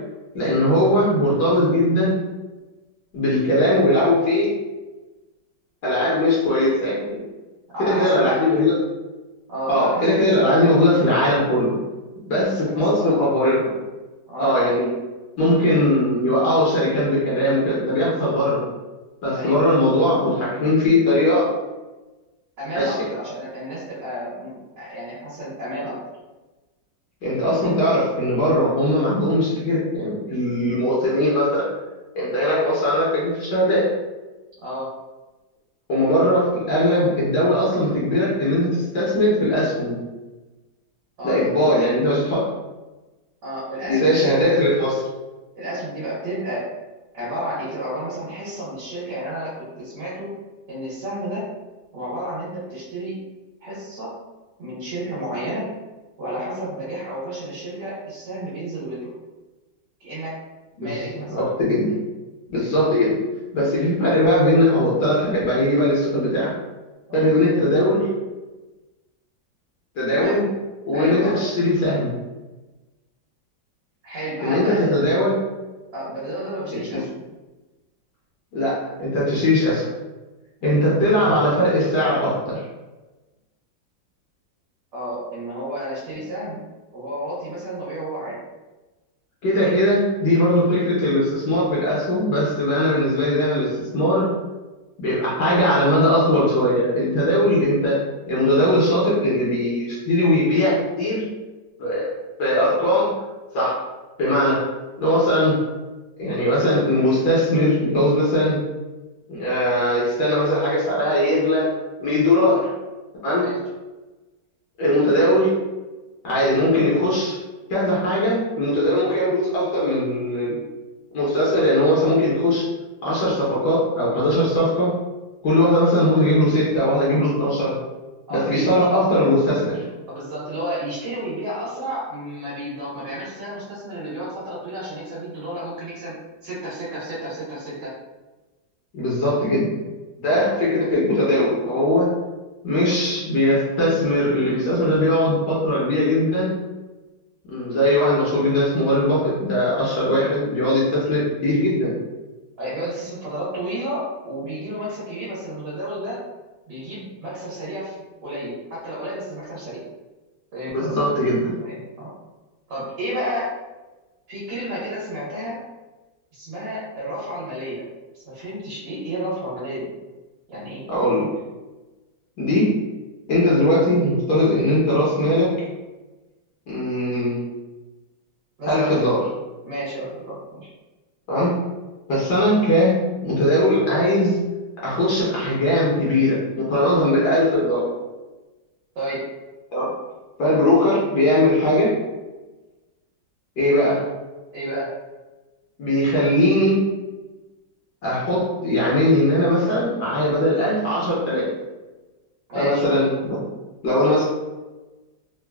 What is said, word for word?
لان هو مرتبط جدا بالكلام وبيلعبوا فيه العاب مش كويسه يعني. كده كده حصل. الالعاب دي موجوده. اه اه كده كده الالعاب دي موجوده في العالم كله، بس في بس مصر مأفورينها. اه اه يعني ممكن يوقعوا شركات بالكلام وكده، ده بيحصل بره. بس ايوه. بره الموضوع متحكمين فيه بطريقه امان اكتر بشعه. عشان الناس تبقى م- يعني حاسه بامان اكتر. انت اصلا تعرف ان بره هم ما عندهمش فكره يعني المواطنين مثلا. انت هنا في مصر عندك فكره الشهادات. اه هم بره في الاغلب الدوله اصلا بتجبرك ان انت تستثمر في الاسهم. ده اه اجبار يعني، انت مش بتحط. اه مش زي الاسهم دي الشهادات اللي في مصر. الاسهم دي بقى بتبقى عباره عن ايه؟ بتبقى عباره مثلا حصه من الشركه. يعني انا كنت سمعته ان السهم ده هو عباره عن ان انت بتشتري حصه من شركه معينه، وعلى حسب نجاح او فشل الشركه السهم بينزل ويطلع كانك مالك مثلا. بالظبط جدا. بالظبط جدا. بس في فرق بقى بين او الثلاث حاجات بقى، هي بقى للسؤال بتاعك. فرق اه بين التداول التداول وان انت ايوه تشتري سهم. حلو. ان انت انا تتداول. اه بتداول ده ما بشتريش اسهم. لا، انت ما بتشتريش اسهم. انت بتلعب على فرق السعر اكتر. اه ان هو انا اشتري سهم وهو واطي مثلا وابيعه وهو عالي. كده كده دي برضو فكرة الاستثمار بالاسهم، بس بقى انا بالنسبة لي دايما الاستثمار بيبقى حاجة على مدى اطول شوية. التداول انت المتداول الشاطر اللي بيشتري ويبيع كتير في في ارقام. صح. بمعنى لو مثلا يعني مثلا المستثمر يعوز مثلا آه، يستنى مثلا حاجة سعرها يغلى مية دولار. تمام. ماشي. المتداول عادي ممكن يخش كذا حاجة. المتداول ممكن يعمل فلوس أكتر من المستثمر، لأن هو مثلا ممكن يخش عشر صفقات أو حداشر صفقة. كل واحدة مثلا ممكن تجيب له ستة، واحدة تجيب له اتناشر. اه بس بيشتغل فبيبيع. أكتر من المستثمر. اه بالظبط، اللي هو يشتري ويبيع اسرع، ما بيض... ما بيعملش زي المستثمر اللي بيقعد فتره طويله عشان يكسب مية دولار، لا ممكن يكسب ستة في ستة في ستة في ستة في ستة. بالظبط جدا. ده اه فكرة المتداول. هو مش بيستثمر. اللي بيستثمر ده بيقعد فترة كبيرة جدا. مم، زي واحد مشهور جدا اسمه وارن بافيت، ده أشهر واحد بيقعد يستثمر كتير جدا. أي بيقعد يستثمر فترات طويله وبيجي له مكسب كبير، بس المتداول ده بيجيب مكسب سريع في قليل، حتى لو قليل بس المكسب سريع. فهمت قصدك. بالظبط جدا. فهمت اه. طب ايه بقى، في كلمه كده سمعتها اسمها الرافعه الماليه، بس ما فهمتش ايه ايه الرافعه الماليه دي، يعني ايه؟ أقول لك. دي أنت دلوقتي مفترض إن أنت رأس مالك ألف مثلا. دولار. ماشي ألف دولار ماشي. تمام. بس أنا كمتداول عايز أخش في أحجام كبيرة مقارنة بالألف دولار. طيب. تمام. فالبروكر بيعمل حاجة. إيه بقى؟ ايه بقى؟ بيخليني أحط يعمل لي إن أنا مثلا معايا بدل الألف عشر تلاف. ماشي. فمثلا لو لو أنا مثلا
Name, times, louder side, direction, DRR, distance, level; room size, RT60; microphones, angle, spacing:
voice 1, 0.3-2.2 3.1-4.5 5.8-7.0 7.8-8.8 9.7-11.8 12.3-13.7 14.4-14.9 15.4-18.6 19.2-21.5 22.7-22.9 27.2-31.7 32.1-33.9 35.9-40.0 41.2-42.5 43.9-45.0 60.8-61.9 62.5-63.2 63.5-66.5 67.1-68.1 70.0-70.4 70.9-72.1 74.4-75.4 76.7-77.0 78.5-79.9 80.6-82.6 89.4-94.3 95.0-101.2 101.8-102.1 102.4-103.1 103.5-103.8 104.2-104.7 105.0-105.7 106.2-108.6 109.3-111.7 112.0-112.7 113.2-113.5 114.8-115.5 116.2-117.4 117.7-120.6 121.1-122.6 123.0-124.9 125.4-127.8 128.3-129.8 138.9-139.6 140.2-142.1 142.6-146.5 147.5-151.9 160.7-161.5 170.9-171.3 172.4-172.8 173.3-175.5 176.7-177.4 178.7-179.2 181.3-181.5 182.1-184.4 184.8-187.9 189.7-189.9 190.4-192.0 193.6-194.0 195.8-196.8 198.0-201.5 202.5-203.4 203.8-204.2, left 1 dB, 65° left, -6 dB, 1.3 m, -19 dB
voice 2, 7.7-8.7 9.5-10.4 12.4-13.3 14.3-14.8 19.4-19.6 22.6-26.0 34.6-35.0 41.2-41.9 43.4-44.5 45.6-46.7 47.1-50.4 50.7-51.5 51.9-53.2 53.6-54.2 54.6-55.8 56.2-59.1 60.0-60.4 60.8-61.5 62.8-62.9 67.1-67.3 70.1-70.5 70.9-71.5 74.0-75.1 75.9-77.2 80.6-81.0 84.9-86.6 86.9-88.4 113.4-113.6 128.3-129.0 130.1-136.1 136.4-137.9 140.3-140.9 152.6-156.2 156.7-157.9 158.2-159.8 160.5-161.0 161.6-162.1 162.7-163.5 164.3-165.6 166.3-167.8 168.3-169.9 170.5-170.9 178.6-179.1 179.6-180.7 189.0-189.2 194.5-194.9 202.5-202.9, right 1 dB, 70° right, -10 dB, 1.8 m, -31 dB
3.9 x 2.2 x 2.2 m, 1.1 s
omnidirectional pair, 2.0 m